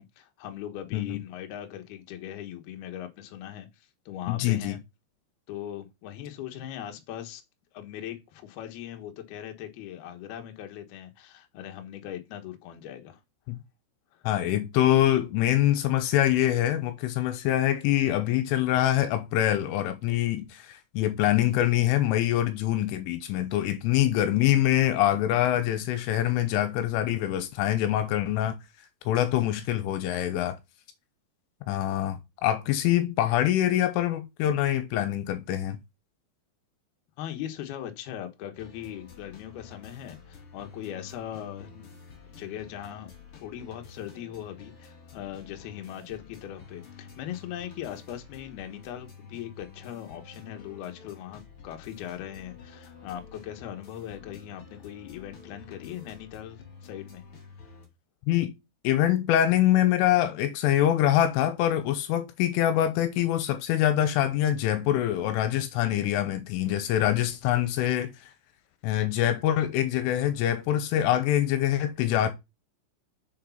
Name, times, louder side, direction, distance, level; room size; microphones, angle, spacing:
voice 1, 0.0-3.7 4.1-4.8 5.5-7.4 7.7-13.2 14.1-14.2 37.2-41.9 42.4-57.2, left 11 dB, 65° left, 2.8 m, -40 dB
voice 2, 0.9-1.2 4.3-4.8 13.5-13.6 14.2-28.6 29.1-30.6 31.7-35.8 58.3-58.5 58.8-68.3 68.8-72.3, left 12 dB, 85° left, 3.3 m, -24 dB
sound 1, 38.5-57.9, left 5 dB, 45° left, 1.8 m, -49 dB
6.8 x 6.6 x 5.7 m
omnidirectional pair, 5.8 m